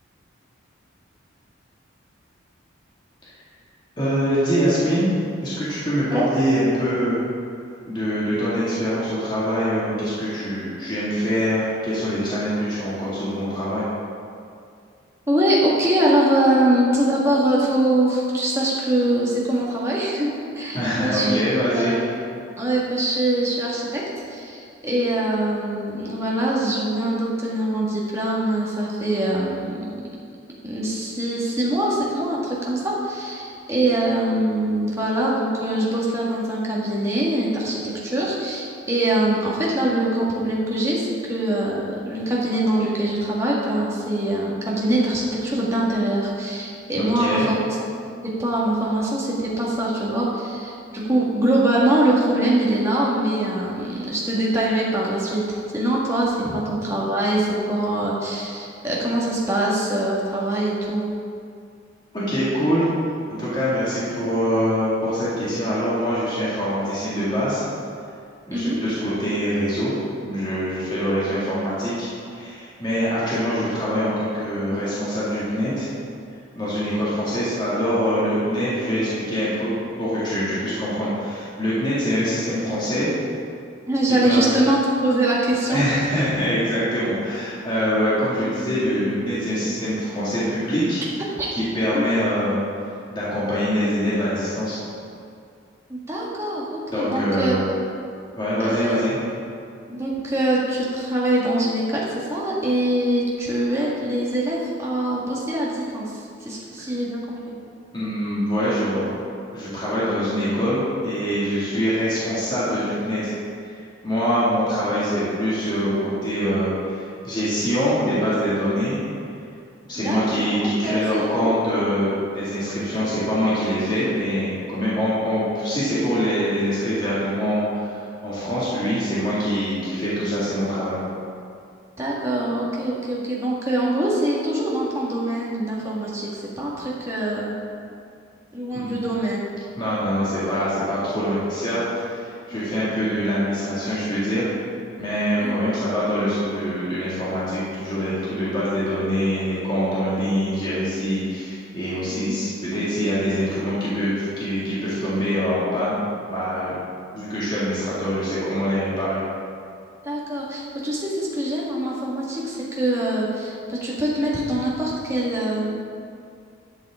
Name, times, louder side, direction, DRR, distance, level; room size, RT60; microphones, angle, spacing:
voice 1, 4.0-5.1 5.4-7.2 7.9-13.8 20.7-21.9 46.9-47.5 56.4-56.5 62.1-62.9 63.4-67.6 68.5-69.9 70.2-75.9 76.5-83.1 84.2-84.4 85.7-91.0 91.5-92.6 93.1-94.8 96.9-97.6 98.4-99.2 107.9-109.1 109.5-113.4 113.6-113.7 114.0-119.0 119.9-127.9 128.2-131.0 138.7-139.0 139.8-141.8 142.1-144.5 145.0-156.0 156.3-156.8 157.1-159.2, equal, 25° left, -10 dB, 2.2 m, -24 dB
voice 2, 15.3-21.4 21.7-22.0 22.6-30.0 30.6-47.6 48.1-61.0 68.5-68.8 83.9-86.2 91.4-91.6 91.9-92.1 95.9-97.8 98.6-99.0 99.9-107.4 120.0-121.5 132.0-137.5 138.5-139.4 142.5-142.6 145.4-145.6 152.1-152.4 160.0-165.7, right 1 dB, 15° right, -5 dB, 1.8 m, -23 dB
11.5 x 8.2 x 3.7 m, 2.4 s
head